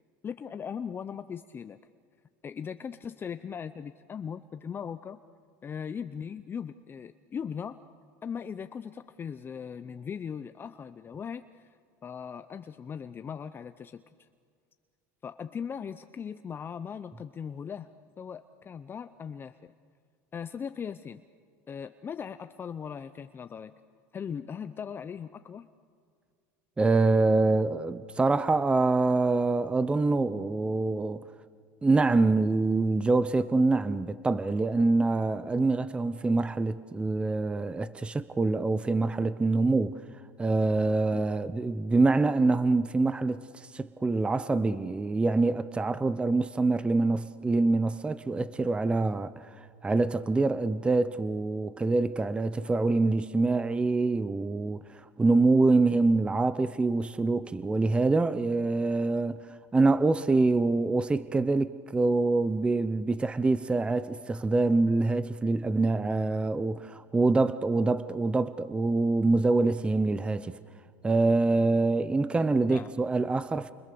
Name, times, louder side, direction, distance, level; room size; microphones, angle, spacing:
voice 1, 0.2-1.8 2.4-5.2 5.6-7.8 8.2-11.8 12.0-14.3 15.2-17.9 18.2-19.6 20.3-21.2 21.7-23.7 24.1-25.7 41.1-41.2 72.7-72.9, left 7 dB, 25° left, 0.6 m, -39 dB
voice 2, 26.8-31.2 31.8-40.0 40.4-54.8 55.2-59.5 59.7-70.6 71.0-73.7, right 3 dB, 10° right, 0.7 m, -25 dB
29.5 x 29.0 x 6.9 m
supercardioid pair, 120°, 9 cm